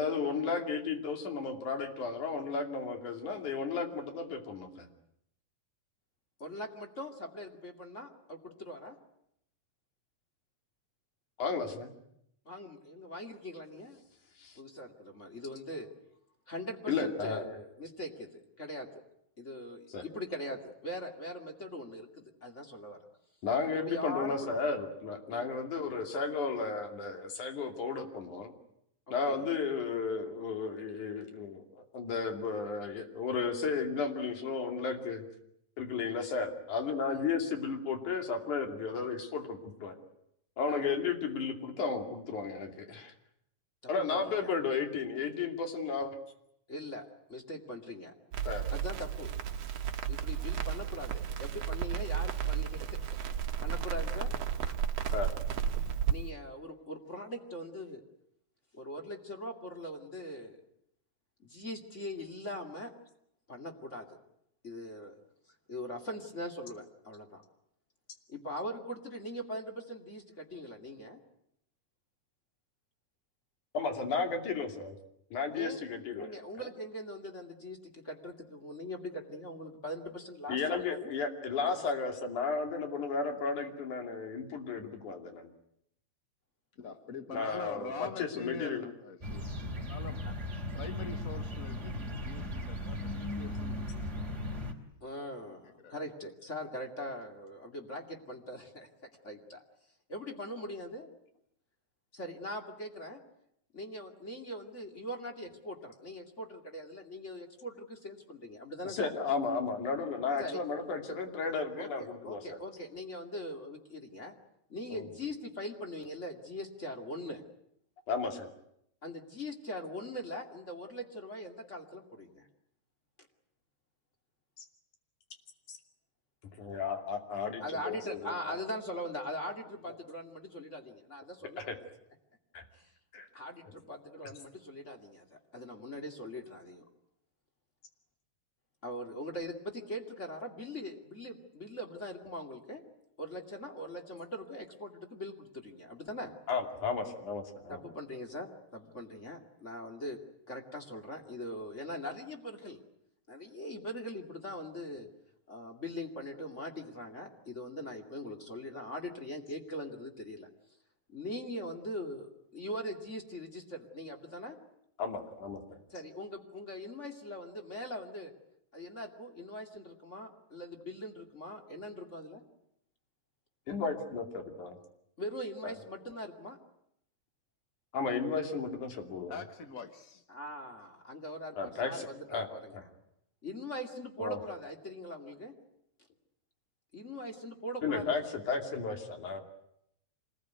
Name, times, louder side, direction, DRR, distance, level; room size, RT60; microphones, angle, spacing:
voice 1, 0.0-4.9 11.4-11.9 14.4-14.6 16.9-17.4 19.9-20.0 23.4-28.5 29.1-35.2 35.8-40.0 40.6-43.1 43.9-46.2 48.5-48.6 55.1-55.3 73.7-75.0 75.3-76.3 76.6-76.7 80.5-85.5 87.3-88.9 108.8-112.6 114.9-115.1 118.1-118.5 125.7-125.8 126.6-128.2 128.4-128.6 131.6-131.8 132.5-132.6 133.1-133.3 146.5-147.8 165.0-165.8 173.7-174.8 175.6-175.7 177.9-179.4 181.6-182.5 182.7-182.8 184.2-184.4 187.8-189.4, left 5 dB, 85° left, 4 dB, 4.2 m, -34 dB
voice 2, 6.4-9.0 12.4-14.0 14.5-15.9 16.5-18.9 19.4-23.0 23.7-24.5 25.3-25.5 29.2-29.5 37.1-37.2 40.7-40.8 44.1-44.5 46.7-48.1 48.7-49.3 50.1-53.1 53.3-54.3 54.6-54.7 56.1-58.0 58.7-60.6 61.4-62.9 63.5-64.2 64.6-65.1 65.7-67.4 68.3-71.2 75.5-75.8 76.1-81.1 87.4-87.7 90.2-90.3 95.0-99.6 100.1-101.1 102.1-103.2 103.7-109.1 110.4-110.6 111.8-114.3 114.7-117.4 119.0-122.5 127.6-131.7 132.7-132.9 133.3-136.8 138.8-142.8 143.2-146.3 147.7-150.2 150.5-152.8 153.3-155.1 155.5-160.5 161.1-164.6 165.9-168.3 168.7-172.4 175.2-176.6 180.3-182.9 183.4-185.5 186.9-188.2, equal, 25° left, 3 dB, 2.5 m, -41 dB
Crackle, 48.3-56.1, right 8 dB, 60° right, 2.3 m, -33 dB
voice 3, 86.8-89.5 89.8-90.3 90.7-94.6 95.8-96.0 179.3-180.2, left 5 dB, 50° left, 7 dB, 1.0 m, -44 dB
sound 1, 89.2-94.7, left 1 dB, 25° right, 3.3 m, -37 dB
26.5 x 20.5 x 9.4 m, 0.76 s
omnidirectional pair, 3.4 m